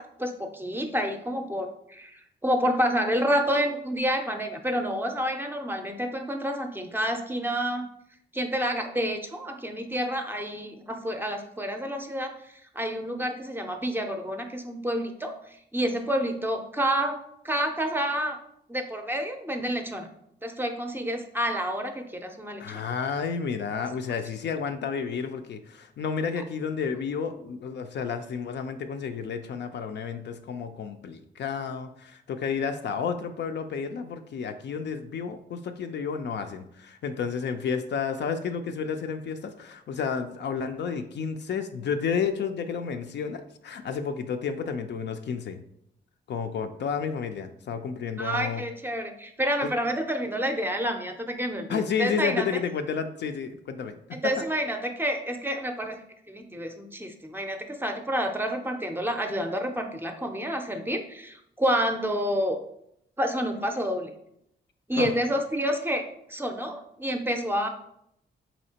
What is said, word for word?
pues poquita, ahí como por, como por pasar el rato de un día de pandemia, pero no, esa vaina normalmente tú encuentras aquí en cada esquina quien te la haga. De hecho, aquí en mi tierra, hay a las afueras de la ciudad, hay un lugar que se llama Villa Gorgona, que es un pueblito, y ese pueblito, cada, cada casa de por medio venden lechona. Entonces tú ahí consigues a la hora que quieras una lechona. Ay, mira, o sea, sí se aguanta vivir porque, no, mira que aquí donde vivo, o sea, lastimosamente conseguir lechona para un evento es como complicado. Toca ir hasta otro pueblo a pedirla porque aquí donde vivo, justo aquí donde vivo, no hacen. Entonces en fiestas, ¿sabes qué es lo que suele hacer en fiestas? O sea, hablando de quince, yo de hecho, ya que lo mencionas, hace poquito tiempo también tuve unos quince, como con toda mi familia. Estaba Ay, qué cumpliendo... chévere. Espérame, espérame, te termino la idea de la mía antes de que me Ay, olvide. sí, Entonces, sí, sí, antes de que te imagínate, cuente la... Sí, sí, cuéntame. entonces imagínate que, es que me parece que es mi tío es un chiste. Imagínate que estaba yo por atrás repartiendo la, ayudando a repartir la comida, a servir, cuando pa- sonó un paso doble. Y es de esos tíos que sonó y empezó a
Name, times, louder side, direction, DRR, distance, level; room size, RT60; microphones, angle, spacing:
voice 1, 0.0-7.9 8.3-17.2 17.4-18.4 18.7-20.1 20.4-22.6 48.2-52.6 54.1-56.0 56.3-62.6 63.2-64.1 64.9-67.7, equal, 10° right, 5 dB, 0.5 m, -29 dB
voice 2, 22.6-45.6 46.3-48.6 49.6-49.7 51.7-54.3 64.9-65.1, left 6 dB, 65° left, 7 dB, 0.4 m, -31 dB
4.1 x 2.8 x 2.8 m, 0.74 s
cardioid pair, 75°, 19 cm